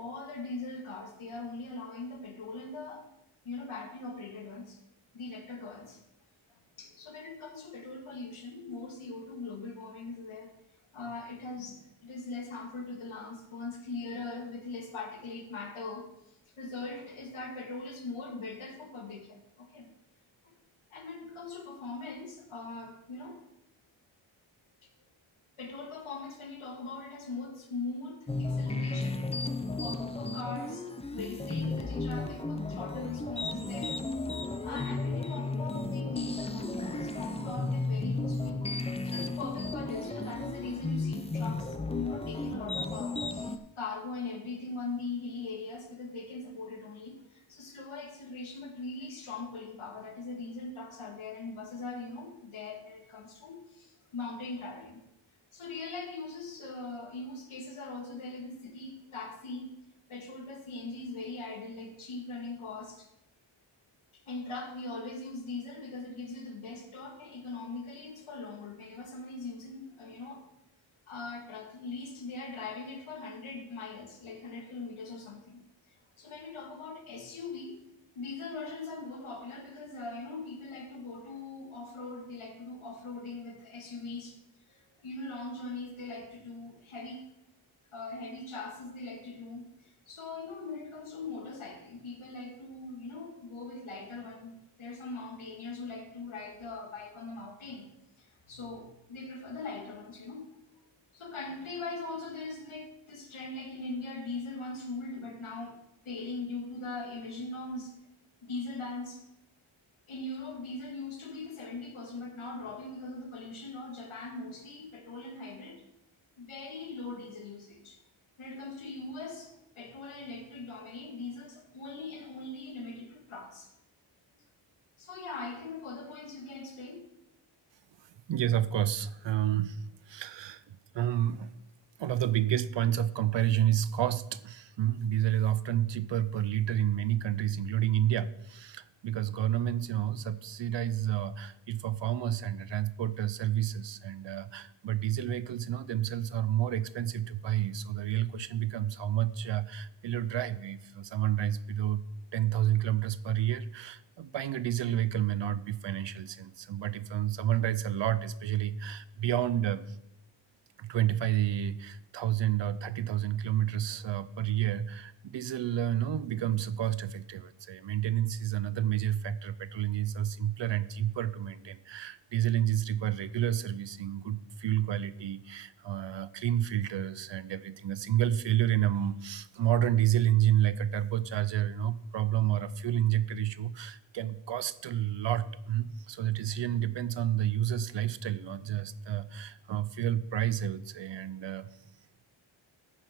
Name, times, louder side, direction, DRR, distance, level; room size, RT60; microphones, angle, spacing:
voice 1, 0.0-3.1 3.4-4.8 5.1-6.0 6.5-10.5 10.9-19.9 20.4-20.5 20.9-23.4 24.8-24.9 25.6-34.0 34.3-34.4 34.6-38.6 39.0-55.0 55.5-59.7 60.1-63.1 64.3-70.5 71.1-75.6 75.9-77.8 78.2-84.4 84.7-87.3 87.9-97.9 98.2-100.6 101.1-107.9 108.4-109.2 110.1-115.8 116.4-118.0 118.4-123.7 125.0-127.1, left 3 dB, 85° left, 2 dB, 2.2 m, -41 dB
sound 1, 28.3-43.6, left 3 dB, 15° left, 0.5 m, -34 dB
voice 2, 128.0-131.5 132.0-152.0 152.3-160.0 160.8-191.7, right 11 dB, 65° right, 16 dB, 0.6 m, -30 dB
14.5 x 5.8 x 4.5 m, 0.84 s
wide cardioid pair, 105°, 48 cm